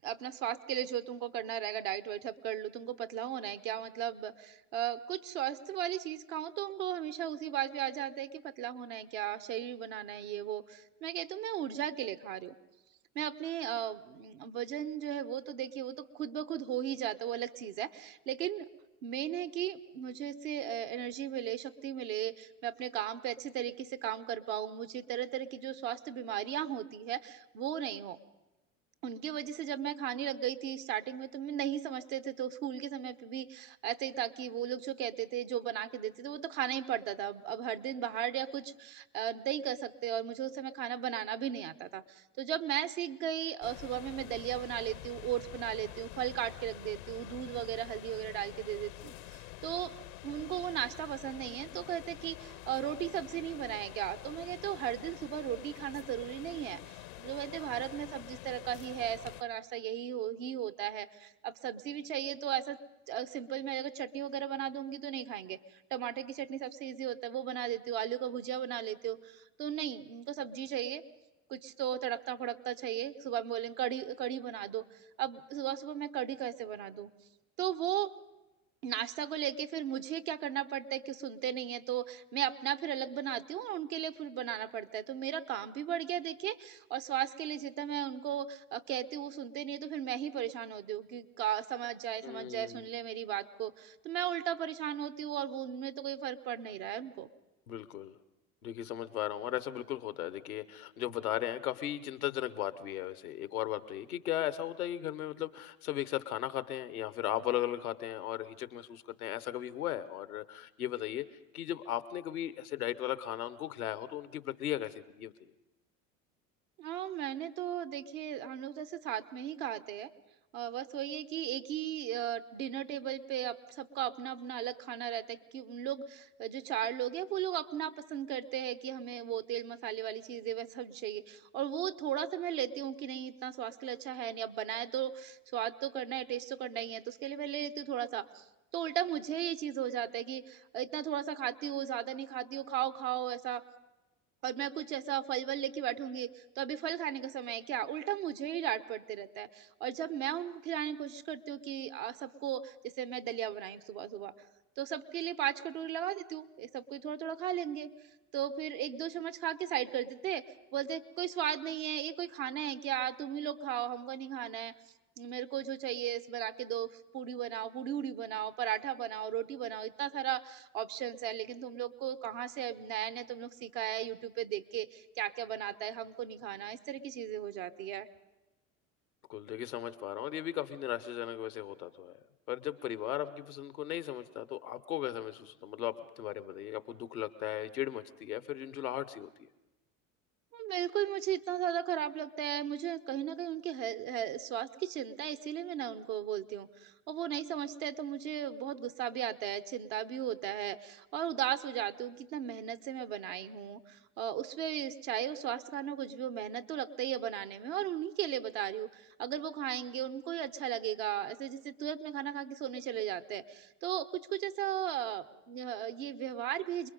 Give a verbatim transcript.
अपना स्वास्थ्य के लिए जो तुमको करना रहेगा डाइट वाइट सब कर लो, तुमको पतला होना है क्या मतलब अ, कुछ स्वास्थ्य वाली चीज़ खाओ तो उनको हमेशा उसी बात पे आ जाता है कि पतला होना है क्या, शरीर बनाना है ये वो। मैं कहती हूँ मैं ऊर्जा के लिए खा रही हूँ। मैं अपने अ, उम, वज़न जो है वो तो देखिए वो तो खुद ब खुद हो ही जाता है, वो अलग चीज़ है। लेकिन मेन है कि मुझे इससे अ, एनर्जी मिले, शक्ति मिले, मैं अपने काम पे अच्छे तरीके से काम कर पाऊँ, मुझे तरह-तरह की जो स्वास्थ्य बीमारियाँ होती है, वो नहीं हो। उनकी वजह से जब मैं खाने लग गई थी स्टार्टिंग में तो मैं नहीं समझते थे तो स्कूल के समय पे भी ऐसे ही था कि वो लोग जो कहते थे जो बना के देते थे वो तो खाना ही पड़ता था अब अब हर दिन बाहर या कुछ अ, नहीं कर सकते और मुझे उस समय खाना बनाना भी नहीं आता था तो जब मैं सीख गई अ, सुबह में मैं दलिया बना लेती हूँ ओट्स बना लेती हूँ फल काट के रख देती हूँ दूध वगैरह हल्दी वगैरह डाल के दे देती हूँ तो उनको वो नाश्ता पसंद नहीं है तो कहते कि अ, रोटी सब्जी नहीं बनाए क्या तो मैं कहती हूँ हर दिन सुबह रोटी खाना जरूरी नहीं है जो कहते हैं भारत में सब जिस तरह का ही है, सबका नाश्ता यही हो ही होता है। अब सब्ज़ी भी चाहिए तो ऐसा अ, सिंपल मैं अगर चटनी वगैरह बना दूँगी तो नहीं खाएँगे। टमाटर की चटनी सबसे ईज़ी होता है, वो बना देती हूँ, आलू का भुजिया बना लेती हूँ। तो नहीं, उनको सब्ज़ी चाहिए, कुछ तो तड़कता-फड़कता चाहिए। सुबह में बोलेंगे कढ़ी कढ़ी बना दो। अब सुबह-सुबह मैं कढ़ी कैसे बना दूँ? तो वो नाश्ता को लेके फिर मुझे क्या करना पड़ता है कि सुनते नहीं है तो मैं अपना फिर अलग बनाती हूँ और उनके लिए फिर बनाना पड़ता है। तो मेरा काम भी बढ़ गया देखिए और स्वास्थ्य के लिए जितना मैं उनको अ, कहती हूँ वो सुनते नहीं है तो फिर मैं ही परेशान होती हूँ कि का समझ जाए समझ जाए सुन हुँ। ले मेरी बात को। तो मैं उल्टा परेशान होती हूँ और वो उनमें तो कोई फ़र्क पड़ नहीं रहा है उनको। बिल्कुल। देखिए, समझ पा रहा हूँ और ऐसा बिल्कुल होता है। देखिए, जो बता रहे हैं काफ़ी चिंताजनक बात भी है वैसे। एक और बात बताइए कि क्या ऐसा होता है कि घर में मतलब सब एक साथ खाना खाते हैं या फिर आप अलग-अलग खाते हैं और हिचक महसूस करते हैं, ऐसा कभी हुआ है? और ये बताइए कि जब आपने कभी ऐसे डाइट वाला खाना उनको खिलाया हो, तो उनकी प्रक्रिया कैसी थी? ये बताइए। हाँ, मैंने तो देखिए हम लोग तो ऐसे साथ में ही खाते हैं। अ, बस वही है कि एक ही अ, डिनर टेबल पे अब सबका अपना-अपना अलग खाना रहता है कि उन लोग अ, जो चार लोग हैं वो लोग अपना पसंद करते हैं कि हमें वो तेल मसाले वाली चीज़ें वैसा सब चाहिए। और वो थोड़ा-सा मैं लेती हूँ कि नहीं इतना स्वास्थ्य के लिए अच्छा है नहीं, अब बनाए तो स्वाद तो करना है, टेस्ट तो करना ही है, तो उसके लिए मैं ले लेती हूँ थोड़ा-सा। तो उल्टा मुझे ये चीज़ हो जाता है कि इतना थोड़ा-सा खाती हूँ, ज़्यादा नहीं खाती हूँ, खाओ-खाओ ऐसा और मैं कुछ ऐसा फल-वल लेके बैठूँगी, तो अभी फल खाने का समय है क्या? उल्टा मुझे ही डाँट पड़ते रहता है। और जब मैं उनको खिलाने की कोशिश करती हूँ कि अ, सबको जैसे मैं दलिया बनाई सुबह-सुबह, तो सबके लिए पाँच कटोरी लगा देती हूँ, ये सब कोई थोड़ा-थोड़ा खा लेंगे। तो फिर एक दो चम्मच खा के साइड कर देते हैं, बोलते हैं, "कोई स्वाद नहीं है, ये कोई खाना है क्या? तुम ही लोग खाओ, हमको नहीं खाना है। मेरे को जो चाहिए स बना के दो, पूड़ी बनाओ, पूड़ी-वूड़ी बनाओ, पराठा बनाओ, रोटी बनाओ, इतना सारा ऑप्शंस है, लेकिन तुम लोग को कहाँ से नया-नया तुम लोग सीखा है यूट्यूब पे देख के क्या-क्या बनाता है, हमको नहीं खाना, इस तरह की चीज़ें हो जाती है। बिल्कुल, देखिए समझ पा रहा हूँ और ये भी काफ़ी निराशाजनक वैसे होता तो है। पर जब परिवार आपकी पसंद को नहीं समझता, तो आपको कैसा महसूस होता है? मतलब आप अपने बारे में बताइए, आपको दुःख लगता है, चिढ़ मचती है, फिर झुंझुलाहट सी होती है? बिल्कुल, मुझे इतना ज़्यादा खराब लगता है, मुझे कहीं न कहीं उनके हेल हे स्वास्थ्य की चिंता है, इसीलिए मैं ना उनको बोलती हूँ और वो नहीं समझते हैं, तो मुझे बहुत गुस्सा भी आता है, चिंता भी होता है और उदास हो जाती हूँ, कितना मेहनत से मैं बनाई हूँ। अ, उसमें चाहे वो स्वास्थ्य खाना कुछ भी हो, मेहनत तो लगता ही है बनाने में और उन्हीं के लिए बता रही हूँ। अगर वो खाएँगे, उनको ही अच्छा लगेगा, ऐसे जैसे तुरंत में खाना खा के सोने चले जाते हैं। तो कुछ-कुछ ऐसा अ, ये व्यवहार भी है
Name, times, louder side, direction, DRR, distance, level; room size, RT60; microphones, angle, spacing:
voice 1, 0.0-12.5 13.1-18.7 19.0-28.2 29.0-49.9 50.2-62.8 63.1-71.0 71.5-74.8 75.2-77.1 77.6-78.1 78.8-97.3 116.8-120.1 120.5-138.4 138.7-143.6 144.4-154.3 154.8-157.9 158.3-160.4 160.7-164.7 165.2-178.1 190.5-216.9, right 11 dB, 70° right, 11 dB, 1.1 m, -36 dB
sound 1, 43.6-59.4, left 17 dB, 65° left, 0.8 m, -48 dB
voice 2, 92.2-92.8 97.7-98.2 98.6-111.3 111.5-115.5 179.3-182.2 182.5-189.3, left 12 dB, 90° left, 14 dB, 1.0 m, -37 dB
28.0 x 21.5 x 5.3 m, 1.0 s
hypercardioid pair, 80°, 42 cm